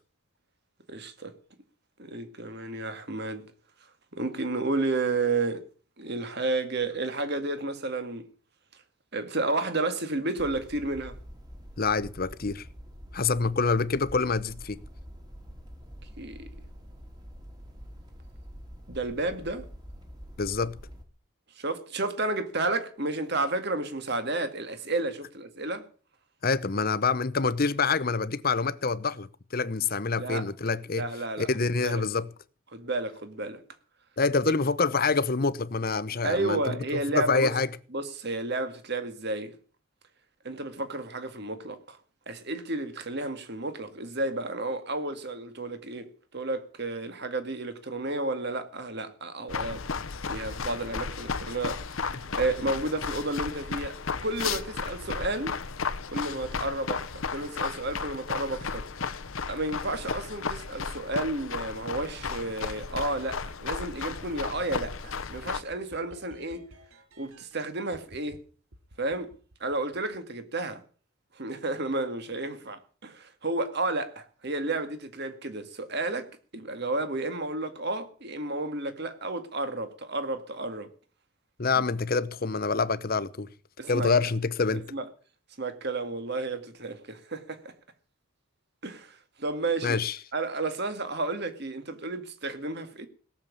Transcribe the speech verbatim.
قشطة. ايه كمان يا احمد؟ ممكن نقول آه، الحاجة الحاجة ديت مثلا بتبقى واحدة بس في البيت ولا كتير منها؟ لا عادي تبقى كتير، حسب ما كل ما البيت كبر كل ما هتزيد فيه. كي- ده الباب ده. بالظبط. شفت شفت انا جبتها لك، مش انت على فكرة مش مساعدات الأسئلة، شفت الأسئلة. ايوه طب ما انا بقى، ما انت ما قلتليش بقى حاجه، ما انا بديك معلومات توضح لك، قلت لك بنستعملها فين، لا قلت لك ايه. لا لا لا، ايه خد دنياها بالك، بالظبط. خد بالك خد بالك. ايوه انت بتقولي بفكر في حاجه في المطلق، ما انا مش ه... ما انت ايوه، ممكن تكون هي بتفكر في اللعبة، اي بص حاجه. بص هي اللعبة بتتلعب ازاي. انت بتفكر في حاجة في المطلق، اسئلتي اللي بتخليها مش في المطلق ازاي بقى. انا أو- اول سؤال قلت لك ايه، قلت لك آه، الحاجة دي الكترونية ولا لا، لا او اه هي في بعض الاماكن الالكترونية آه، موجودة في الأوضة اللي انت فيها. كل ما تسأل سؤال كل ما تقرب اكتر، كل ما تسأل سؤال كل ما تقرب اكتر. ما ينفعش اصلا تسأل سؤال آه، ما هوش اه آه، لا، لازم الإجابة تكون يا اه يا لا. ما ينفعش تسألني سؤال مثلا ايه وبتستخدمها في ايه، فاهم؟ انا لو قلت لك انت جبتها لما مش هينفع. هو اه لا، هي اللعبة دي تتلعب كده، سؤالك يبقى جوابه يا اما اقول لك اه يا اما اقول لك لا، وتقرب تقرب تقرب. لا يا عم انت كده بتخم، ما انا بلعبها كده على طول، انت كده اسمع بتغير عشان تكسب انت. اسمع اسمع الكلام، والله هي بتتلعب كده. طب ماشي. ماشي. انا انا صراحة هقول لك ايه، انت بتقولي بتستخدمها في ايه؟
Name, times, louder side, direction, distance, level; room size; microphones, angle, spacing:
voice 1, 0.9-1.3 2.0-3.5 4.1-5.6 6.0-8.3 9.1-11.2 16.2-16.5 18.9-19.7 21.6-25.8 30.2-30.4 30.9-31.5 31.8-32.0 32.7-33.6 36.2-37.5 37.9-39.6 40.4-42.0 42.3-49.8 50.3-55.6 56.1-58.9 59.5-66.6 67.2-68.4 69.0-69.3 69.6-70.8 71.3-80.9 81.8-81.9 83.8-84.1 84.9-85.1 85.6-87.7 88.8-90.0 90.3-93.1, right 2 dB, 50° right, 2.0 m, -32 dB
sound 1, 10.4-21.0, equal, 20° right, 2.6 m, -46 dB
voice 2, 11.8-12.6 13.1-14.8 20.4-20.8 26.4-31.1 31.4-32.3 34.2-36.8 37.1-37.7 81.6-83.5 83.9-84.9 89.8-90.2, left 4 dB, 45° left, 0.8 m, -26 dB
sound 2, 49.5-65.6, left 5 dB, 70° left, 0.9 m, -34 dB
sound 3, 62.2-67.6 67.9-68.4 68.7-70.2, right 1 dB, 75° right, 2.4 m, -53 dB
18.0 x 7.3 x 8.5 m
head